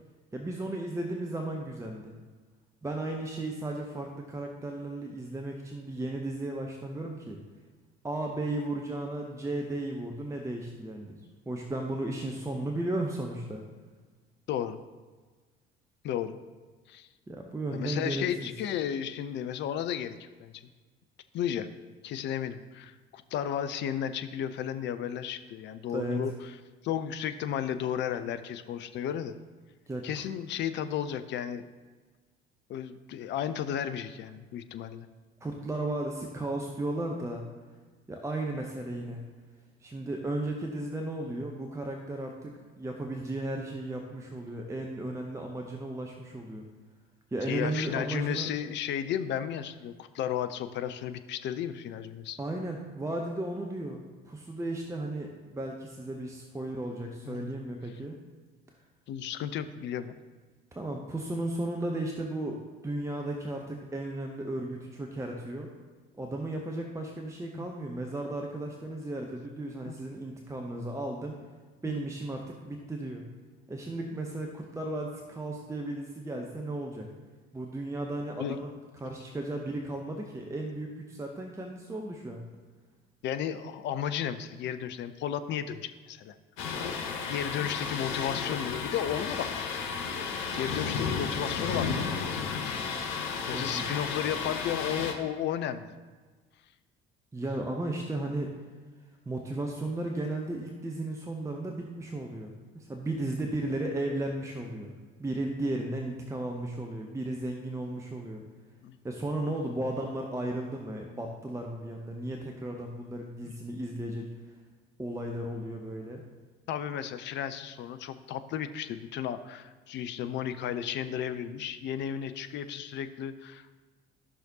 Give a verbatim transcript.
Ya biz onu izlediğimiz zaman güzeldi. Ben aynı şeyi sadece farklı karakterlerle izlemek için bir yeni diziye başlamıyorum ki. A B'yi vuracağına C D'yi vurdu, ne değişti yani? Hoş, ben bunu işin sonunu biliyorum sonuçta. Doğru. Doğru. Ya bu yönden Mesela şey gereksiz. çıkıyor şimdi, mesela ona da gerek yok bence. Tutmayacak. Kesin eminim. Kurtlar Vadisi yeniden çekiliyor falan diye haberler çıktı. Yani Evet. doğruluğu çok yüksek ihtimalle doğru herhalde, herkes konuştuğuna göre de. Ya Kesin şey tadı olacak yani. Ö- Aynı tadı vermeyecek yani bu ihtimalle. Kurtlar Vadisi kaos diyorlar da ya aynı mesele yine. Şimdi önceki dizide ne oluyor? Bu karakter artık yapabileceği her şeyi yapmış oluyor. En önemli amacına ulaşmış oluyor. Ya en Ki ya önemli final amacına cümlesi şey değil mi? Ben mi yazdım? Kurtlar Vadisi operasyonu bitmiştir değil mi final cümlesi? aynen vadide onu diyor. Pusuda işte hani belki size bir spoiler olacak, söyleyeyim mi peki? Bu sıkıntı yok, biliyorum. Tamam, pusunun sonunda da işte bu dünyadaki artık en önemli örgütü çökertiyor. Adamın yapacak başka bir şey kalmıyor. Mezarda arkadaşlarını ziyaret ediyor. Diyor hani sizin intikamınızı aldım. Benim işim artık bitti diyor. E şimdi mesela Kurtlar Vadisi Kaos diye birisi gelse ne olacak? Bu dünyada hani adamın karşı çıkacağı biri kalmadı ki. En büyük güç zaten kendisi oldu şu an. Yani amacı ne mesela? Geri dönüşte. Yani Polat niye dönecek mesela? Geri dönüşteki motivasyon ne? Bir de onda bak. Geri dönüşteki motivasyonu var. Mesela spin-off'ları yaparken o, o, o önemli. Ya ama işte hani motivasyonları genelde ilk dizinin sonlarında bitmiş oluyor. Mesela bir dizide birileri evlenmiş oluyor. Biri diğerinden intikam almış oluyor. Biri zengin olmuş oluyor. E sonra ne oldu? Bu adamlar ayrıldı mı? Battılar mı bir anda? Niye tekrardan bunların dizisini izleyecek olaylar oluyor böyle? Tabii mesela Friends'in sonu çok tatlı bitmişti. Bütün a- şu işte Monica ile Chandler evrilmiş. Yeni evine çıkıyor. Hepsi sürekli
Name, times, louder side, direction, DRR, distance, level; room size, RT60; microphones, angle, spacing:
voice 1, 0.3-2.1 2.8-7.4 8.0-11.2 11.5-13.6 17.3-18.5 25.9-26.3 29.9-30.1 35.4-37.4 38.1-39.2 39.8-46.7 47.3-48.5 52.4-58.2 60.7-65.7 66.2-71.4 71.8-73.3 73.7-77.1 77.5-78.7 79.0-82.4 93.5-93.8 97.3-98.5 99.3-104.9 105.2-108.4 109.0-114.3 115.0-116.2, right 1 dB, 10° right, 2 dB, 0.8 m, -35 dB
voice 2, 14.5-14.8 16.0-16.4 16.9-17.1 17.7-20.6 21.3-21.7 22.0-26.3 26.8-29.4 30.0-31.6 32.7-35.1 47.5-52.4 57.2-57.6 59.1-60.1 67.5-67.7 69.9-70.0 78.4-78.6 83.2-86.3 87.3-92.5 93.5-95.9 108.8-109.0 113.4-113.5 116.7-123.7, left 9 dB, 40° left, 11 dB, 0.5 m, -34 dB
Thunder, 86.6-95.1, left 5 dB, 60° left, 0.9 m, -33 dB
13.5 x 5.8 x 2.7 m, 1.4 s
figure-of-eight pair, 55°, 30 cm